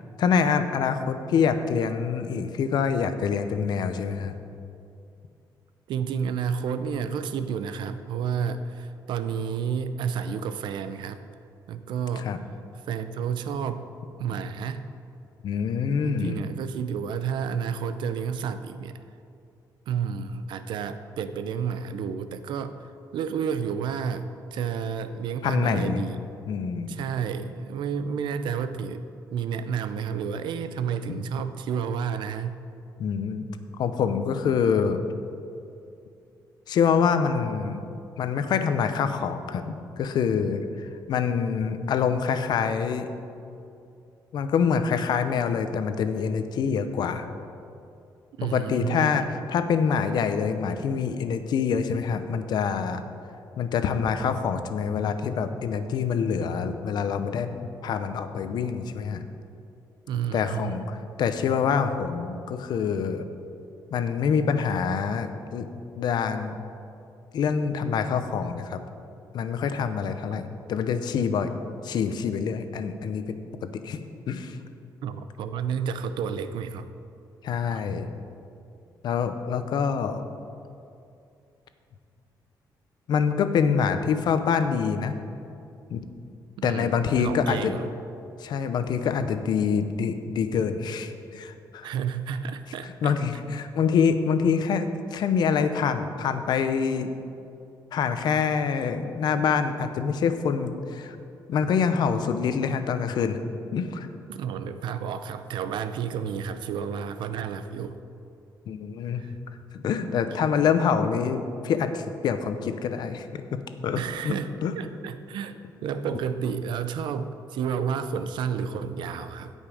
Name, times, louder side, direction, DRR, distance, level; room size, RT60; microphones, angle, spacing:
voice 1, 0.2-4.3 12.2-12.4 15.4-16.4 25.4-26.1 26.5-26.9 33.0-33.5 33.8-35.0 36.7-37.8 38.2-39.6 40.0-43.1 44.3-47.3 48.4-53.0 53.6-57.5 57.8-59.2 60.3-63.3 63.9-65.7 66.0-66.6 67.3-68.8 69.3-70.4 70.7-71.5 71.8-73.4 73.8-74.6 77.4-78.1 79.0-80.2 83.1-85.2 85.9-86.1 86.6-87.7 88.4-91.9 92.8-97.1 97.9-101.2 101.5-103.4 103.7-104.1 108.7-109.3 109.7-114.3 114.6-114.8, left 6 dB, 65° left, 9 dB, 0.7 m, -26 dB
voice 2, 5.9-11.2 11.7-12.3 12.8-13.9 14.2-14.8 16.0-18.9 19.9-26.2 26.9-32.6 48.4-49.3 60.1-60.8 75.0-76.9 77.7-77.8 86.6-87.9 91.8-93.1 104.3-108.0 109.2-109.3 114.0-119.5, right 7 dB, 85° right, 11 dB, 0.6 m, -31 dB
16.0 x 5.5 x 5.0 m, 2.6 s
cardioid pair, 145°, 8 cm